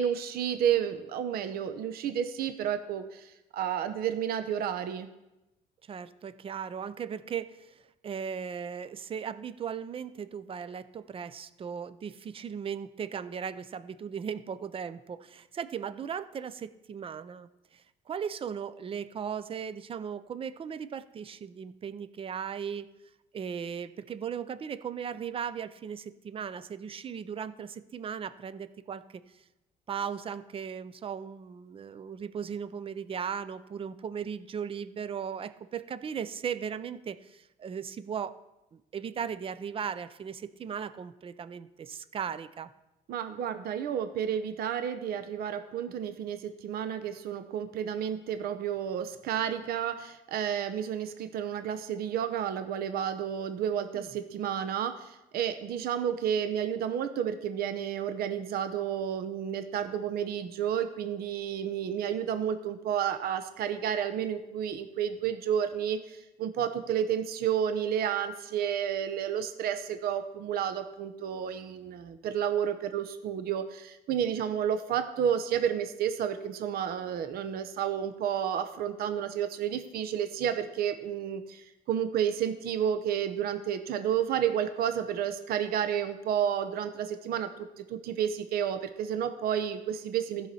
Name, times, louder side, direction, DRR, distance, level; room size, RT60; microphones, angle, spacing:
voice 1, 0.0-5.1 43.1-90.5, right 9 dB, 65° right, 10 dB, 0.7 m, -31 dB
voice 2, 5.9-22.9 23.3-29.4 29.9-38.3 38.7-42.7 53.9-54.1, right 7 dB, 35° right, 14 dB, 0.5 m, -37 dB
15.0 x 5.7 x 4.2 m, 0.96 s
cardioid pair, 110°, 17 cm